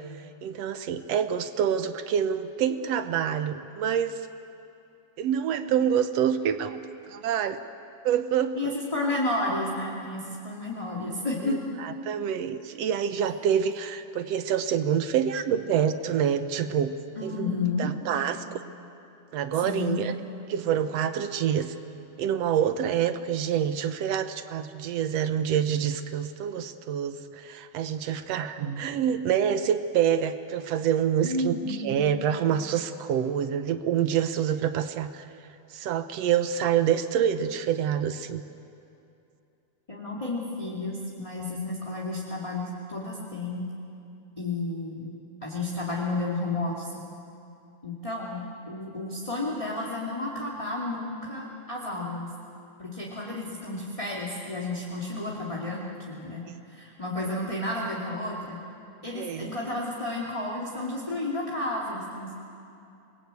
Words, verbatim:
Então, assim, é gostoso porque não tem trabalho, mas não é tão gostoso porque não tem trabalho. Tem esses pormenores, né, tem esses pormenores. Exatamente. E aí já teve porque esse é o segundo feriado perto, né, tipo, teve o da Uhum. Páscoa, agorinha, Sim. que foram quatro dias, e numa outra época gente, o feriado de quatro dias era um dia de descanso tão gostoso, a gente ia ficar, né, você pega pra fazer um skincare, pra arrumar suas coisas, e um dia você usa pra passear. Só que eu saio destruída de feriado, assim. Eu não tenho filhos, mas as minhas colegas de trabalho todas têm, e a gente trabalha em modelo home office. Então, o o sonho delas é não acabar nunca as aulas, porque quando eles estão de férias e a gente continua trabalhando, que, né, uma coisa não tem nada a ver com a outra, eles É. enquanto elas estão em call, eles estão destruindo a casa, eles estão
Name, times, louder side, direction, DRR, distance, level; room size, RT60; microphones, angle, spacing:
voice 1, 0.4-4.2 5.2-6.8 7.1-7.6 8.0-8.7 11.4-17.0 17.2-17.5 17.8-18.6 19.3-20.1 20.5-21.7 22.2-35.2 35.7-38.4 59.1-59.5, right 9 dB, 70° right, 10 dB, 1.7 m, -27 dB
voice 2, 8.5-11.6 17.2-17.9 19.6-20.0 31.2-32.0 39.9-43.6 44.4-45.1 45.4-46.9 47.8-52.3 52.8-58.6 59.0-62.4, left 2 dB, 10° left, -4 dB, 2.1 m, -32 dB
27.0 x 21.5 x 8.3 m, 2.7 s
omnidirectional pair, 3.6 m